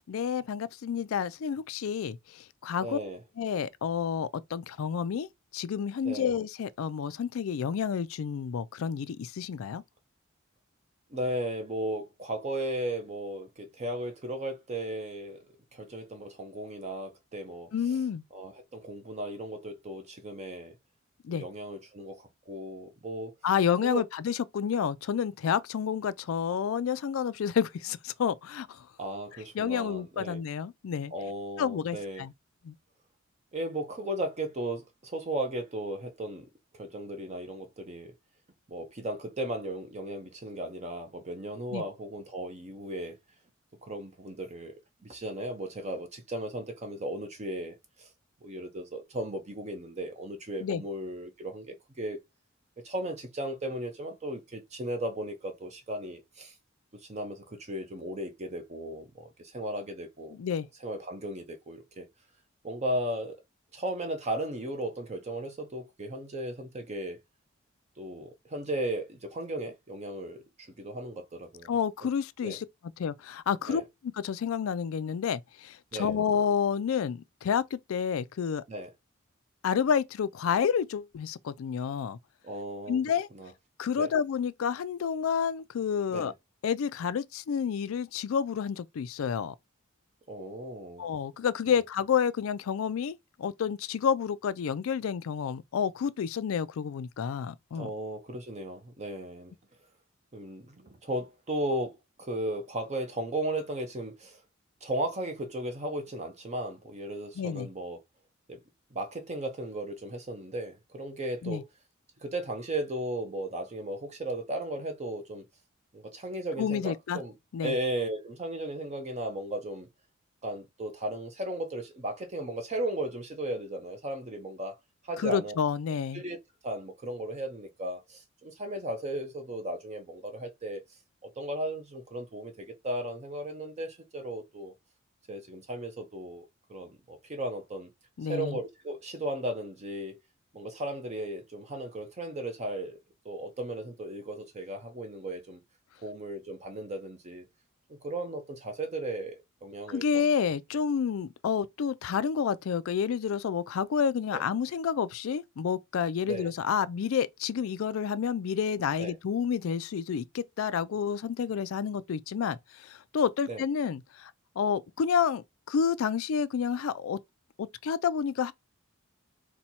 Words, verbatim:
네 반갑습니다. 선생님 혹시 네. 과거에 어 어떤 경험이 지금 현재 네. 세 어 뭐 선택에 영향을 준 뭐 그런 일이 있으신가요? 네. 뭐 과거에 뭐 이렇게 대학을 들어갈 때 결정했던 뭐 전공이나 그때 뭐 음. 어 했던 공부나 이런 것들도 지금에 또 네. 영향을 주는 것 같고 뭐 아 영향을 그리고 받으셨군요. 저는 대학 전공과 전혀 상관없이 살고 있어서 아 영향을 그러시구나. 못 네. 받았네요. 네. 또 어 뭐가 네. 있을까요? 음. 예 뭐 크고 작게 또 소소하게 또 했던 결정들이나 이런 것들이 뭐 비단 그때만 영 영향을 미치는 게 아니라 뭐 몇 년 네. 후와 혹은 더 이후에 또 그런 부분들을 미치잖아요. 뭐 제가 뭐 직장을 선택하면서 어느 주에 뭐 예를 들어서 저는 뭐 미국에 있는데 어느 주에 네. 머물기로 한 게 그게 예 처음엔 직장 때문이었지만 또 이렇게 지내다 보니까 또 시간이 또 지나면서 그 주에 좀 오래 있게 되고 뭐 이렇게 생활하게 되고 뭐 네. 생활 반경이 되고 이렇게 뭔가 처음에는 다른 이유로 어떤 결정을 했어도 그게 현재의 선택에 또 현재 이제 환경에 영향을 주기도 하는 것 같더라고요. 어 어 그럴 수도 네. 있을 것 같아요. 아 그러고 네. 보니까 저 생각나는 게 있는데 네. 저는 대학교 때 그 네. 아르바이트로 과외를 좀 했었거든요. 어 근데 그러시구나. 그러다 네. 보니까 한동안 그 네. 애들 가르치는 일을 직업으로 한 적도 있어요. 어. 어 그러니까 그게 네. 과거에 그냥 경험이 어떤 직업으로까지 연결된 경험 어 그것도 있었네요 그러고 보니까. 어. 어 그러시네요. 네. 음 저도 그 과거에 전공을 했던 게 지금 정확하게 그쪽에서 하고 있지는 않지만 뭐 예를 들어서 네네. 저는 뭐 네 마케팅 같은 거를 좀 했었는데 그런 게 네. 또 그때 당시에도 뭐 나중에 뭐 혹시라도 다른 걸 해도 좀 뭔가 창의적인 도움이 생각? 될까? 좀 네. 예예 좀 창의적인 생각이나 뭔가 좀 약간 또 다른 새로운 것들을 시 마케팅은 뭔가 새로운 걸 좀 시도해야 되잖아요. 사람들이 뭔가 하지 않은 그렇죠. 뭐 네. 틀릴 듯한 뭐 그런 거를 해야 되니까 좀 삶의 자세에서도 나중에 뭔가를 할 때 '어떤 걸 하든지 좀 그런 도움이 되겠다.'라는 생각을 했는데 실제로 또 제 지금 삶에서도 그런 뭐 필요한 어떤 새로운 네. 걸 시도 시도한다든지 뭔가 사람들이 좀 하는 그런 트렌드를 잘 또 어떤 면에서는 또 읽어서 제가 하고 있는 거에 좀 도움을 좀 받는다든지 좀 그런 어떤 자세들에 영향을 저한테 그게 좀 어 또 다른 것 같아요. 그러니까 예를 들어서 뭐 과거에 그냥 네. 아무 생각 없이 뭐 그러니까 예를 네. 들어서 '아 미래 지금 이거를 하면 미래의 나에게 네. 도움이 될 수도 있겠다.'라고 선택을 해서 하는 것도 있지만 또 어떨 네. 때는 어 그냥 그 당시에 그냥 하 어 어떻게 하다 보니까 하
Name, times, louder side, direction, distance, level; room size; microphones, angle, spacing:
voice 1, 0.1-3.0 3.4-5.3 5.5-9.8 17.7-18.2 21.2-21.4 23.4-28.8 29.6-31.1 31.6-32.3 32.6-32.7 41.7-41.8 50.6-50.8 60.3-60.7 71.7-72.7 73.0-73.8 74.2-78.6 79.6-82.2 82.9-83.3 83.8-86.3 86.6-89.5 91.0-97.9 107.4-107.7 111.4-111.6 116.6-117.2 117.5-117.7 125.2-126.2 138.2-138.6 149.9-164.3 164.6-167.2 167.6-168.5, left 7 dB, 75° left, 0.4 m, -29 dB
voice 2, 2.8-3.2 6.0-6.3 11.1-15.4 15.7-18.0 18.3-20.7 21.3-23.3 23.8-24.0 29.0-30.4 31.1-32.2 33.5-36.4 36.7-38.1 38.7-43.2 43.8-48.1 48.4-52.2 52.8-56.5 56.9-60.4 60.8-62.1 62.6-63.4 63.7-67.2 68.0-71.7 72.4-72.6 73.7-73.8 75.9-76.1 78.7-78.9 82.4-83.0 83.3-83.5 84.0-84.1 86.1-86.3 90.3-91.1 91.7-91.8 97.8-99.5 100.3-104.4 104.8-108.0 108.5-108.6 108.9-111.7 112.2-115.5 115.9-117.3 117.6-119.9 120.4-124.7 125.0-125.5 126.1-126.4 126.6-130.8 131.4-134.7 135.3-137.9 138.2-140.2 140.5-143.0 143.2-145.6 146.0-147.5 147.9-150.2 154.3-154.4 156.3-156.5 159.0-159.1 163.5-163.6, right 1 dB, 35° right, 0.6 m, -36 dB
4.3 x 2.3 x 4.2 m
head